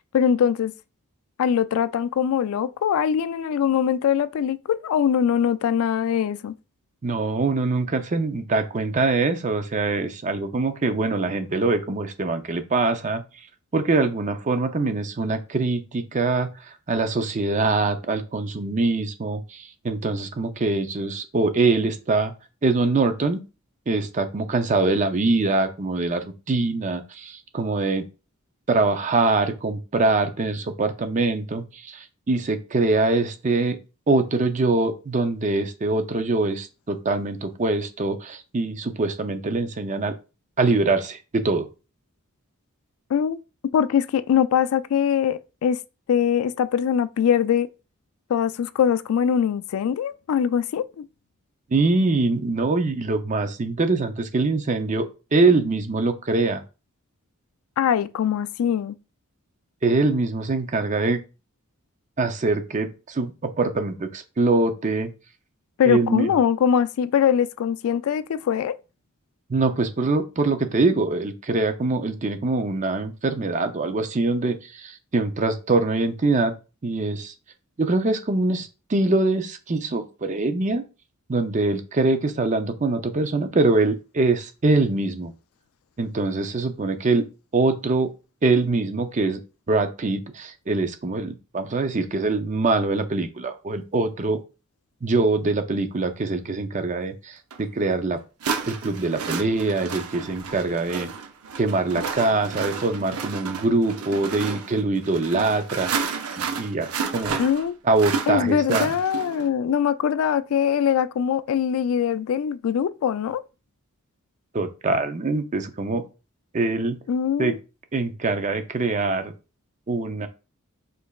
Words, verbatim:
Pero entonces, ¿a él lo tratan como loco? ¿Alguien en algún momento de la película? ¿O uno no nota nada de eso? No, uno nunca se da cuenta de eso, o sea, es algo como que, bueno, la gente lo ve como este man, ¿qué le pasa? Porque de alguna forma también es una crítica a la sociedad, al consumismo, entonces como que ellos, o él está, Edward Norton, está como cansado de la vida, como de la rutina, como de trabajar, comprar, tener su apartamento y se crea este otro yo donde este otro yo es totalmente opuesto y supuestamente le enseñan a, a librarse de todo. Mm, Porque es que no pasa que este, esta persona pierde todas sus cosas como en un incendio, algo así. Y no, y lo más interesante es que el incendio él mismo lo crea, Ay, ¿cómo así? él mismo se encarga de hacer que su apartamento explote, Pero él mi- ¿cómo? ¿Cómo así? Pero él es consciente de que fue él. No, pues por lo, por lo que te digo, él crea como, él tiene como una enfermedad o algo así donde tiene un trastorno de identidad y es, yo creo que es como un estilo de esquizofrenia donde él cree que está hablando con otra persona, pero él es él mismo. Entonces se supone que el otro él mismo, que es Brad Pitt, él es como el, vamos a decir que es el malo de la película o el otro yo de la película, que es el que se encarga de, de crear la el club de la pelea, es el que se encarga de quemar la casa, de formar como un grupo, de que lo idolatra y hace como Mm, es sabotajes a... verdad. No me acordaba que él era como el líder del grupo, ¿no? Totalmente, es como él Mm, se encarga de crear una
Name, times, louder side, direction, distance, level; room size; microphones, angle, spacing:
voice 1, 0.1-0.7 1.4-6.5 43.1-43.4 43.7-45.8 46.1-47.7 48.3-51.1 57.8-59.0 65.8-68.7 107.4-107.7 108.3-113.4 117.1-117.6, left 8 dB, 70° left, 0.3 m, -22 dB
voice 2, 7.0-13.2 13.7-22.3 22.6-23.4 23.9-28.1 28.7-33.8 34.1-40.1 40.6-41.7 51.7-56.6 59.8-61.2 62.2-65.1 65.9-66.3 69.5-76.5 76.8-77.3 77.8-80.8 81.3-85.3 86.0-87.2 87.5-88.1 88.4-89.4 89.7-94.4 95.0-98.2 98.7-101.1 101.6-107.4 107.9-108.9 114.5-116.0 116.5-117.0 117.4-117.5 117.9-119.3 119.9-120.3, right 3 dB, 35° right, 0.5 m, -23 dB
sound 1, 97.5-97.6 98.4-109.5, right 5 dB, 85° right, 0.7 m, -31 dB
5.2 x 3.9 x 2.3 m
head